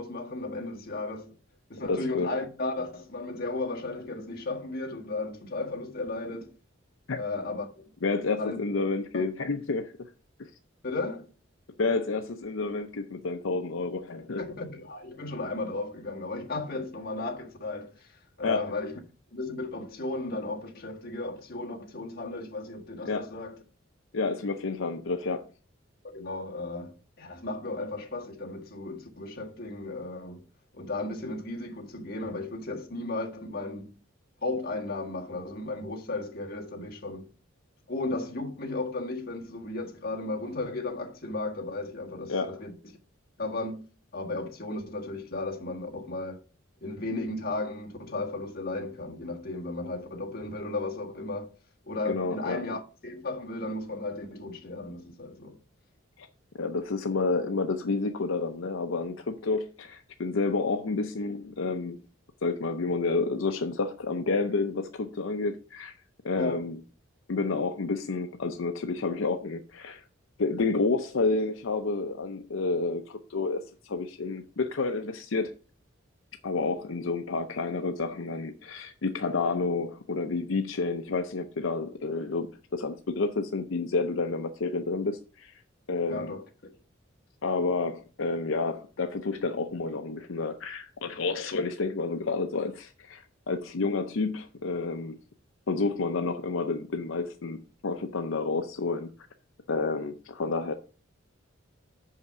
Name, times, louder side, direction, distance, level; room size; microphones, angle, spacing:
voice 1, 0.0-1.3 1.7-6.5 7.2-7.7 8.4-8.6 9.1-9.2 10.8-11.3 14.4-19.0 19.3-23.6 26.0-30.4 30.7-33.9 34.4-37.3 37.9-42.7 43.4-43.8 44.1-46.4 46.8-51.5 51.8-55.6 66.3-66.7 86.1-86.4, left 2 dB, 50° left, 1.6 m, -35 dB
voice 2, 1.8-2.3 7.1-7.2 8.0-9.9 10.4-10.5 11.8-14.4 18.4-18.6 23.0-23.3 24.1-25.5 42.3-42.6 52.1-52.6 56.2-56.3 56.6-62.0 62.4-65.9 66.2-66.8 67.3-70.0 70.4-75.5 76.4-85.6 85.9-86.3 87.4-95.2 95.7-99.1 99.7-100.7, left 3 dB, 80° left, 0.6 m, -30 dB
5.8 x 5.6 x 6.7 m
head